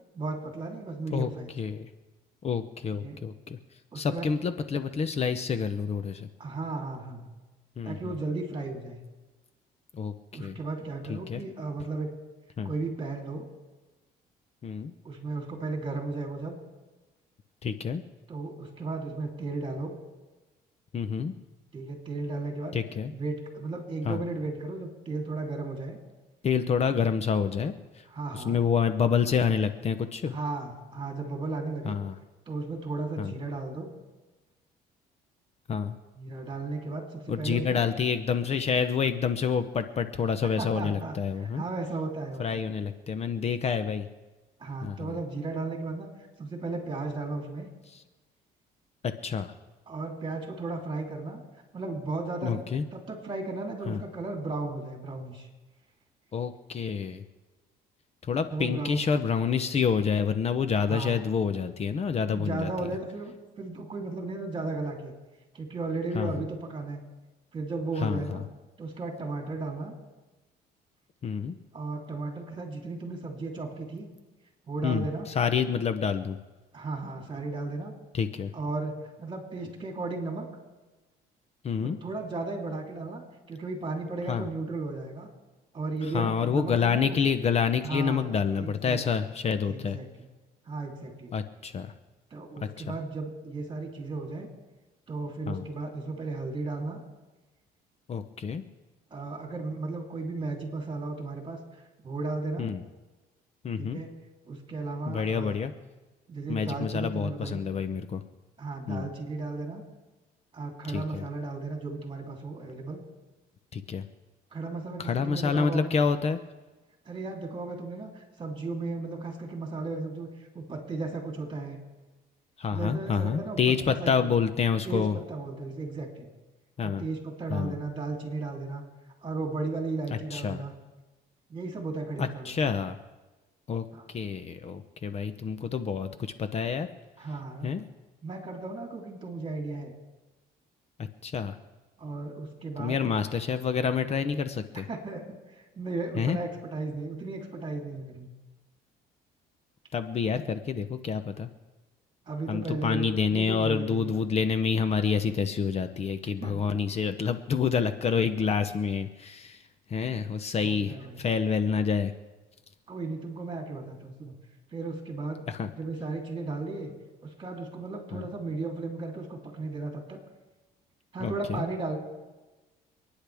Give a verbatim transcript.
बहुत पतला नहीं, बस मीडियम साइज़। ओके, ओके, ठीक है? Okay, okay. उसके सबके बाद मतलब पतले-पतले स्लाइस से कर लूँ थोड़े से। हाँ, हाँ, हाँ, हुँ, ताकि वो हुँ। जल्दी फ्राई हो जाए। ओके, उसके बाद क्या करो ठीक है। कि अ, मतलब एक हाँ, कोई भी पैन लो, हुँ, उसमें उसको पहले गरम हो जाए वो जब, ठीक है। तो उसके बाद उसमें तेल डालो। हुँ, हुँ, ठीक है, तेल डालने के बाद ठीक है। वेट मतलब एक दो हाँ, मिनट वेट करो जब तेल थोड़ा गर्म हो जाए। तेल थोड़ा गरम सा हो जाए, हाँ, उसमें हाँ, वो आए बबल से आने लगते हैं कुछ। हाँ, हाँ, जब बबल आने लगे हाँ, तो उसमें थोड़ा सा हाँ, जीरा डाल दो। हाँ। जीरा डालने के बाद सबसे और पहले जीरा डालती है एकदम से, शायद वो एकदम से वो पट-पट थोड़ा-सा वैसा होने लगता है वो, हाँ? हाँ, वैसा होता है होता फ्राई है। होने लगते हैं, मैंने देखा है भाई। हाँ, हाँ, तो हाँ। मतलब जीरा डालने के बाद ना सबसे पहले प्याज डालो उसमें। अच्छा, और प्याज को थोड़ा फ्राई करना, मतलब बहुत ज़्यादा नहीं, ओके, तब तक फ्राई करना ना जब हाँ, उसका कलर ब्राउन हो जाए, ब्राउनिश। ओके। थोड़ा जब वो ब्राउन, पिंकिश और ब्राउनिश सी हो जाए, वरना वो ज़्यादा शायद हाँ, वो हो जाती है ना, ज़्यादा भुन ज़्यादा हो जाती जाए है। तो फिर फिर तो कोई मतलब नहीं है ना ज़्यादा गला के, क्योंकि ऑलरेडी भी हाँ, अभी तो पकाना है। फिर जब वो हो हाँ, जाए ना, हाँ। तो उसके बाद टमाटर डालना। हुँ, और टमाटर के साथ जितनी तुमने सब्जियां चॉप की थी वो डाल हुँ, देना। सारी मतलब डाल दूँ? हाँ, हाँ, सारी डाल देना। ठीक है। और मतलब टेस्ट के अकॉर्डिंग नमक, हुँ, थोड़ा ज़्यादा ही बढ़ा के डालना, क्योंकि अभी पानी पड़ेगा तो हाँ। न्यूट्रल हो जाएगा। और ये भी हाँ, और वो नमक गलाने के लिए गलाने के लिए नमक हाँ, डालना पड़ता है, ऐसा एग्जैक्टली, शायद होता है। एग्जैक्टली, हाँ, एग्जैक्टली। अच्छा, तो उसके अच्छा, बाद जब ये सारी चीज़ें हो जाए, तो फिर हाँ, उसके बाद उसमें पहले हल्दी डालना। ओके। अ, अगर मतलब कोई भी मैजिक मसाला हो तुम्हारे पास, वो डाल देना। हुँ, हुँ, ठीक हुँ। है, उसके अलावा बढ़िया, अ, बढ़िया। जैसे मैजिक मसाला दालचीनी तुम्हें बहुत पड़ी, पसंद है भाई मेरे को। हाँ, हुँ, दालचीनी डाल देना। अ, खड़ा ठीक है, मसाला डाल देना जो भी तुम्हारे पास हो अवेलेबल। ठीक है। खड़ा मसाला जैसे खड़ा तुम्हें पता मसाला होगा, मतलब क्या होता है? अरे यार देखो, अगर तुमने ना सब्जियों में मतलब खास करके मसाले वाली सब्जियों में वो पत्ते जैसा कुछ होता है, हाँ, मतलब हाँ, ऐसा हाँ, ऐसा हाँ। लगता है ना, तेज पत्ता सा ही पत्ता होता है। बोलते हैं उसको। तेज पत्ता बोलते हैं, एग्जैक्टली। तो हाँ, तेज पत्ता डाल हाँ। देना, दालचीनी डाल देना, और वो बड़ी वाली इलायची डाल अच्छा, देना। यही सब होता है खड़े मसालों में। अच्छा। हाँ, ओके, ओके भाई, तुमको तो बहुत कुछ पता है यार। हाँ, हैं? मैं करता हूँ ना कुकिंग, तो मुझे आइडिया है। अच्छा, और उसके तुम यार बाद मास्टर शेफ़ वगैरह में ट्राई नहीं कर सकते? नहीं, हैं? उतना एक्सपर्टाइज नहीं, उतनी एक्सपर्टाइज नहीं है मेरी। तब भी यार जित करके देखो, क्या पता। अभी तो हम तो पहली बार पानी देने कुकिंग और कर रहा हूँ दूध वूध लेने में ही हमारी ऐसी तैसी हो जाती है कि मैं। भगवान ही से मतलब दूध अलग करो एक गिलास में, हैं वो सही अच्छा, फैल वैल ना जाए। कोई नहीं, तुमको मैं आके बताता हूँ, सुनो। फिर उसके बाद हाँ, जब ये सारी चीज़ें डाल दिए, उसके बाद उसको मतलब हाँ, थोड़ा सा मीडियम फ्लेम करके उसको पकने देना तब तक। हाँ, थोड़ा ओके, पानी डाल,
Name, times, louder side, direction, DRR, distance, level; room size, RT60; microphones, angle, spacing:
voice 1, 0.1-1.5 3.0-3.2 3.9-4.2 6.4-7.3 7.8-9.0 10.3-12.1 12.6-13.5 15.0-16.6 18.3-19.9 21.7-22.8 23.1-26.0 28.1-28.6 30.3-31.9 32.4-33.9 36.1-37.8 40.6-42.6 44.6-46.1 46.4-47.7 49.9-51.4 51.7-52.6 52.9-55.5 58.5-59.0 60.8-61.2 62.2-65.1 65.5-67.0 67.5-68.4 68.8-69.9 71.7-74.1 74.7-75.3 76.7-77.9 78.5-80.5 81.8-83.2 83.5-85.3 85.7-87.2 87.8-89.2 89.6-90.1 90.6-91.3 92.3-94.5 95.1-97.0 99.1-101.6 102.0-102.7 103.8-104.1 104.4-105.6 106.3-107.6 108.6-109.8 110.5-113.0 114.5-115.9 117.0-121.8 122.7-124.4 124.8-126.3 126.8-128.8 129.2-130.7 131.5-132.7 133.9-134.1 137.2-137.7 138.2-139.9 142.0-143.1 144.9-148.3 152.3-154.2 156.4-156.6 160.6-161.2 162.9-164.3 164.7-165.5 165.8-166.9 167.2-170.2 171.1-172.0, right 3 dB, 30° right, 1 dB, 3.3 m, -35 dB
voice 2, 1.6-1.9 2.4-3.6 3.9-6.3 7.8-8.1 9.9-10.6 11.1-11.4 12.6-12.7 14.6-14.9 17.6-18.0 20.9-21.3 22.7-23.1 24.1-24.2 26.4-28.1 28.3-30.3 31.8-32.1 33.2-33.3 35.7-36.0 37.3-41.6 42.4-44.1 44.8-45.2 47.9-48.0 49.0-49.5 52.4-52.8 53.9-54.0 56.3-57.2 58.2-62.7 66.1-66.3 68.0-68.4 71.2-71.6 74.8-76.4 78.1-78.5 81.6-82.0 84.3-84.4 86.1-90.0 91.3-91.9 92.6-92.9 95.5-95.6 98.1-98.6 102.6-102.8 103.6-104.0 105.1-105.7 106.5-108.2 108.9-109.1 110.9-111.2 113.7-114.0 115.0-116.4 122.6-125.2 126.8-127.0 127.5-127.8 130.1-130.6 132.2-133.0 133.7-136.9 137.6-137.8 141.0-141.6 142.8-144.9 146.2-146.4 149.9-151.5 152.5-159.6 159.9-162.1 165.5-165.7 168.1-168.3 171.2-171.3, left 6 dB, 40° left, 10 dB, 0.8 m, -28 dB
29.5 x 9.9 x 3.5 m, 1.2 s
cardioid pair, 110°, 17 cm